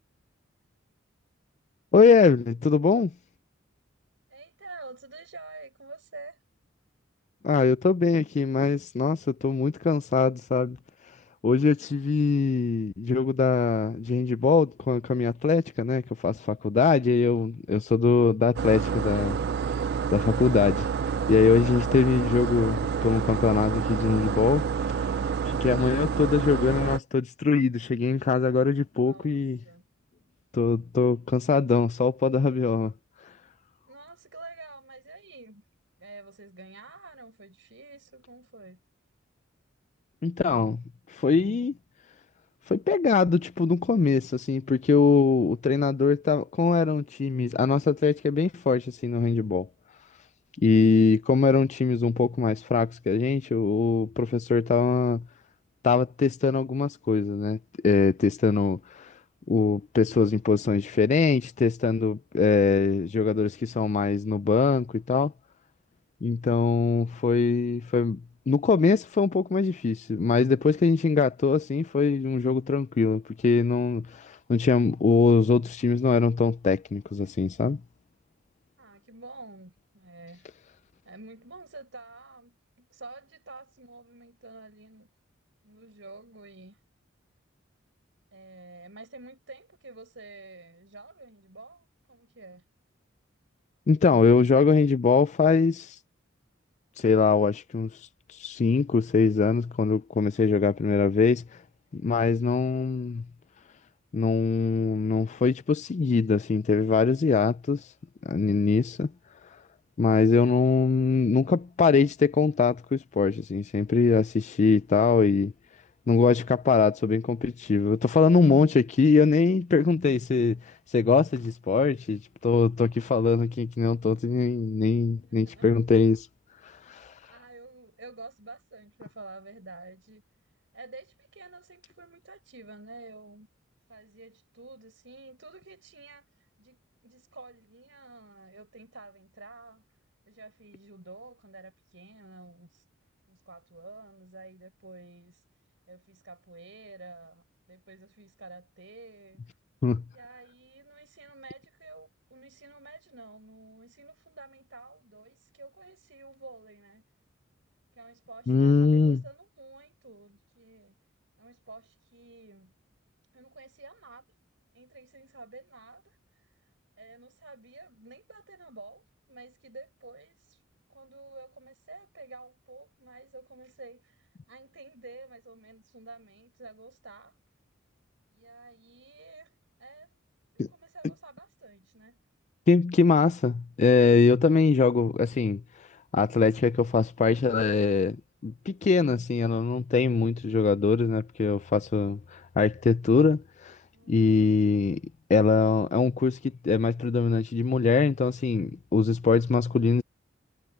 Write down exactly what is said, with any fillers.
Oi, Evelyn, tudo bom? Então, tudo jóia e com você? Ah, eu tô bem aqui, mas nossa, eu tô muito cansado, sabe? Hoje eu tive jogo da, de handball com a, com a minha atlética, né? Que eu faço faculdade, e eu, eu sou do, da atlética da, da faculdade. E aí hoje a gente teve jogo pelo campeonato aqui de handball. Fiquei a manhã toda jogando, nossa, tô destruído. Cheguei em casa agora de pouco e Nossa, tô, tô cansadão, só o pó da rabiola. nossa, que legal. Mas e aí? É, vocês ganharam? Foi difícil? Como foi? Então, foi. Foi pegado, tipo, no começo, assim, porque o, o treinador tava. Como eram times. A nossa Atlética é bem forte, assim, no handball. E como eram times um pouco mais fracos que a gente, o, o professor tava, tava testando algumas coisas, né? É, testando o, pessoas em posições diferentes, testando é, jogadores que são mais no banco e tal. Então foi, foi. No começo foi um pouco mais difícil, mas depois que a gente engatou, assim, foi um jogo tranquilo, porque não, não tinha. Os outros times não eram tão técnicos assim, sabe? Ah, que bom. É, é muito bom você tá só de estar se movimentando ali no, no jogo e é, mas tem muito tempo que você joga handball? Como que é? Então, eu jogo handball faz, sei lá, eu acho que uns cinco, seis anos, quando eu comecei a jogar a primeira vez, mas não, não, não foi, tipo, seguida, assim, teve vários hiatos ah, nisso. Mas eu não, nunca parei de ter contato com o esporte, assim, sempre assisti e tal, e não gosto de ficar parado, sou bem competitivo. Eu tô falando um monte aqui e eu nem perguntei se você gosta de esporte, tipo, tô, tô aqui falando aqui que nem um tonto e nem, nem, nem te perguntei isso. Ah, eu, eu gosto bastante, pra falar a verdade. É, desde pequena eu sempre fui muito ativa, né? Eu fazia de tudo, assim, tudo que tinha de, de escolinha eu tentava entrar. Eu já fiz judô quando era pequena, uns, uns quatro anos, aí depois eu fiz capoeira, depois eu fiz karatê. E aí no ensino médio que eu. No ensino médio não, no ensino fundamental dois que eu conheci o vôlei, né? Que é um esporte que eu acabei Hum, gostando muito, que é um esporte que eu não conhecia nada, entrei sem saber nada, é, não sabia nem bater na bola, mas que depois, quando eu comecei a pegar um pouco mais, eu comecei a entender mais ou menos os fundamentos, a gostar, e aí é, eu comecei a gostar bastante, né? que, que massa. É, eu também jogo, assim, a Atlética que eu faço parte, ela é pequena, assim, ela não tem muitos jogadores, né, porque eu faço arquitetura. E ela é um curso que é mais predominante de mulher, então assim, os esportes masculinos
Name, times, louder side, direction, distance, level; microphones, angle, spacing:
voice 1, 1.9-3.1 7.4-10.8 11.0-11.2 11.4-19.4 19.8-20.9 21.3-25.2 25.4-29.6 30.5-32.9 33.2-33.4 40.2-41.7 42.7-49.7 50.6-55.2 55.8-57.6 57.8-59.2 59.5-65.3 66.2-68.2 68.5-77.8 93.9-96.0 97.0-101.6 101.9-103.2 104.1-107.9 108.3-109.1 109.4-109.6 110.0-115.5 116.1-126.3 126.6-127.3 149.8-150.0 158.5-159.2 180.6-180.7 182.7-185.9 186.1-188.2 188.4-193.8 194.1-195.0 195.3-200.0, left 5 dB, 35° left, 0.3 m, -23 dB
voice 2, 4.3-6.4 28.9-29.4 29.6-29.8 33.9-35.6 36.0-38.8 63.1-63.5 78.8-80.5 81.0-85.1 85.6-86.8 88.3-92.6 100.3-100.4 125.3-125.7 127.3-130.2 130.7-133.5 133.9-136.3 136.6-136.8 137.0-139.8 140.3-142.8 143.3-145.4 145.9-149.4 150.1-157.0 158.0-160.9 161.4-162.7 163.3-164.2 164.7-166.2 167.0-170.6 170.9-177.3 178.3-179.5 179.8-180.1 180.7-182.2 193.9-194.5, right 3 dB, 75° right, 5.6 m, -48 dB
sound 1, 18.6-27.0, right 6 dB, 55° right, 0.3 m, -28 dB
head